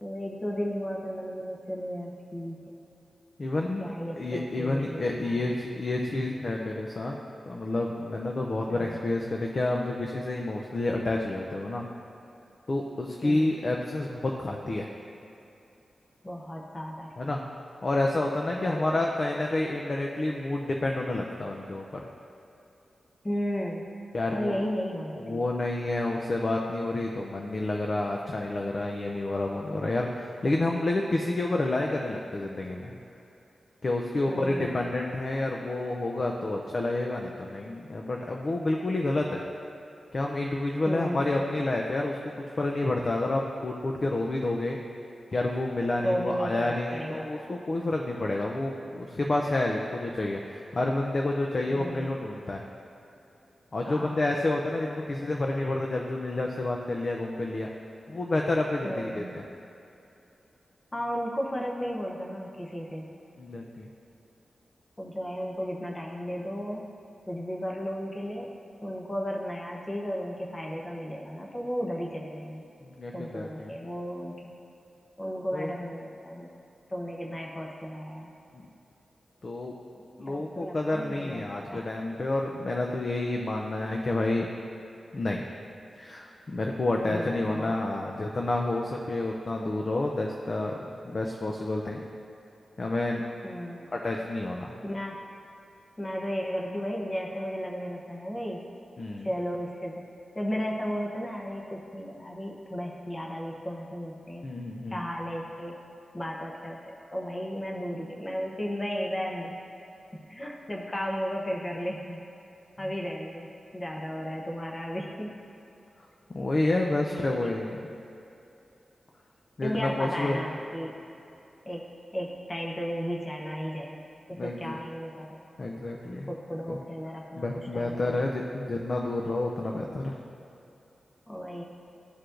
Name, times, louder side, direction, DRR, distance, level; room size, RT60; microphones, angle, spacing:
voice 1, 0.0-2.8 3.8-5.5 8.7-9.0 13.2-13.5 16.2-17.3 18.6-19.1 23.2-23.8 24.3-25.5 34.3-34.8 40.9-41.4 46.0-47.3 51.7-52.1 53.8-54.3 58.8-59.2 60.9-63.1 65.0-66.9 67.3-68.5 68.8-72.6 73.1-74.5 75.2-76.5 76.9-78.3 80.0-81.8 87.1-87.8 93.4-93.9 94.8-95.2 96.0-98.6 99.2-99.9 100.3-104.5 104.9-105.7 106.1-109.5 110.1-112.3 112.8-113.5 113.7-115.3 117.1-117.5 119.6-120.9 121.6-121.8 122.1-124.0 124.3-125.4 126.3-128.3 131.3-131.6, equal, 15° left, -1 dB, 0.8 m, -34 dB
voice 2, 3.4-7.2 7.4-11.9 12.7-14.9 17.2-17.4 17.8-22.0 24.1-24.6 25.2-33.0 33.8-39.4 40.1-44.8 45.3-52.6 53.7-57.7 58.1-59.4 63.4-63.9 72.8-73.7 75.5-75.7 78.5-78.6 79.4-79.7 80.2-84.5 85.1-85.5 86.0-90.8 91.0-92.0 92.8-93.2 93.9-94.8 99.0-99.3 104.4-105.0 112.8-112.9 116.3-117.8 119.6-120.4 124.4-124.8 125.6-126.3 126.7-126.8 127.3-130.2, left 2 dB, 35° left, 0 dB, 0.4 m, -29 dB
12.5 x 4.7 x 2.5 m, 2.8 s
wide cardioid pair, 170°, 0 cm